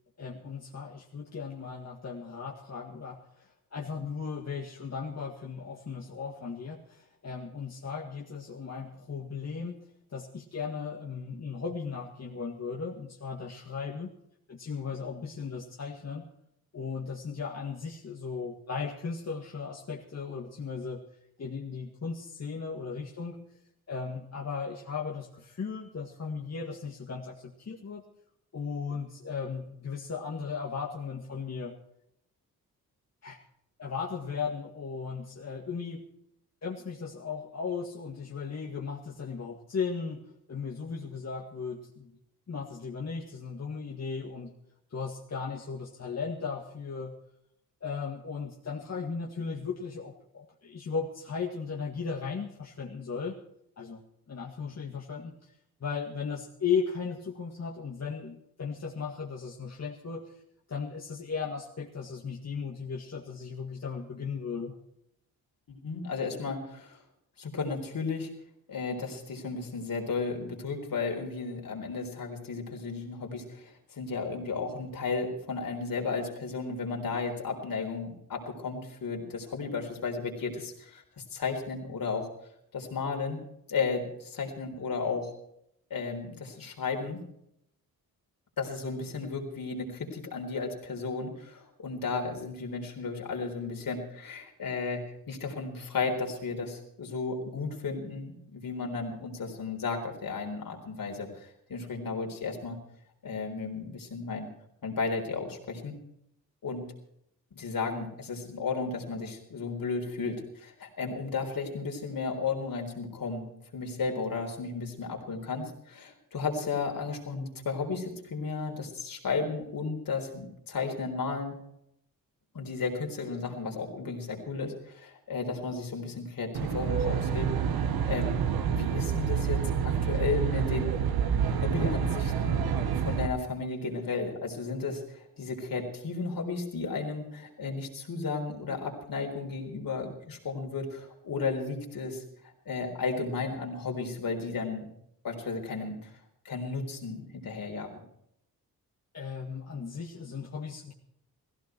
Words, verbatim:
Ähm, und zwar, ich würde gerne mal nach deinem Rat fragen oder einfach nur, wäre ich schon dankbar für ein offenes Ohr von dir. Ähm, und zwar geht es um ein Problem, dass ich gerne ähm, ein Hobby nachgehen wollen würde, und zwar das Schreiben, beziehungsweise auch ein bisschen das Zeichnen. Und das sind ja an sich so leicht künstlerische Aspekte oder beziehungsweise gehen in die Kunstszene oder Richtung. Ähm, aber ich habe das Gefühl, dass familiär das nicht so ganz akzeptiert wird und ähm, gewisse andere Erwartungen von mir erwartet werden. Und äh, irgendwie bremst mich das auch aus und ich überlege, macht es dann überhaupt Sinn, wenn mir sowieso gesagt wird, mach es lieber nicht, das ist eine dumme Idee und du hast gar nicht so das Talent dafür. Ähm, und dann frage ich mich natürlich wirklich, ob, ob ich überhaupt Zeit und Energie da rein verschwenden soll. Also in Anführungsstrichen verschwenden. Weil wenn das eh keine Zukunft hat und wenn, wenn ich das mache, dass es nur schlecht wird, dann ist es eher ein Aspekt, dass es mich demotiviert, statt dass ich wirklich damit beginnen würde. Also erstmal super natürlich, äh, dass es dich so ein bisschen sehr doll bedrückt, weil irgendwie am Ende des Tages diese persönlichen Hobbys sind ja irgendwie auch ein Teil von einem selber als Person. Und wenn man da jetzt Abneigung abbekommt für das Hobby, beispielsweise bei dir das, das Zeichnen oder auch das Malen, äh, das Zeichnen oder auch äh, das Schreiben, dass es so ein bisschen wirkt wie eine Kritik an dir als Person. Und da sind wir Menschen, glaube ich, alle so ein bisschen äh, nicht davon befreit, dass wir das so gut finden, wie man dann uns das dann sagt auf der einen Art und Weise. Dementsprechend da wollte ich erstmal äh, mir ein bisschen mein, mein Beileid dir aussprechen und die sagen, es ist in Ordnung, dass man sich so blöd fühlt. Ähm, um da vielleicht ein bisschen mehr Ordnung reinzubekommen für mich selber oder dass du mich ein bisschen mehr abholen kannst. Du hast ja angesprochen, die zwei Hobbys jetzt primär, das Schreiben und das Zeichnen, Malen und die sehr künstlerischen Sachen, was auch übrigens sehr cool ist, äh, dass man sich so ein bisschen kreativer auslebt. Ähm, wie ist denn das jetzt aktuell mit den Hobbyansichten von deiner Familie generell? Also sind es diese kreativen Hobbys, die einem äh, nicht zusagen oder Abneigung gegenüber gesprochen wird, oder liegt es äh, allgemein an Hobbys, weil die dann beispielsweise keinen, keinen Nutzen hinterherjagen? Ähm, an sich sind Hobbys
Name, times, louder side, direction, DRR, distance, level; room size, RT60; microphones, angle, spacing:
voice 1, 0.2-9.8 10.1-14.1 14.5-16.3 16.7-21.0 21.4-23.5 23.9-28.0 28.5-31.7 33.2-33.4 33.8-36.0 36.6-40.2 40.5-42.1 42.5-44.5 44.9-47.1 47.8-53.3 53.8-54.0 54.3-55.5 55.8-60.3 60.7-64.8 149.1-150.9, left 5 dB, 45° left, -1 dB, 2.0 m, -36 dB
voice 2, 65.7-67.0 67.4-68.3 68.7-82.3 82.7-83.4 83.7-85.3 85.9-87.2 88.6-95.0 95.3-102.8 103.2-104.5 104.8-105.9 106.6-106.8 107.5-113.5 113.7-121.5 122.5-127.5 128.0-128.3 128.7-130.9 131.6-132.7 133.0-142.2 142.7-144.9 145.2-146.1 146.4-147.9, left 4 dB, 65° left, 2 dB, 4.1 m, -34 dB
Aircraft, 126.5-133.3, right 7 dB, 85° right, 1.3 m, -28 dB
17.0 x 16.0 x 4.6 m, 0.75 s
cardioid pair, 70°, 36 cm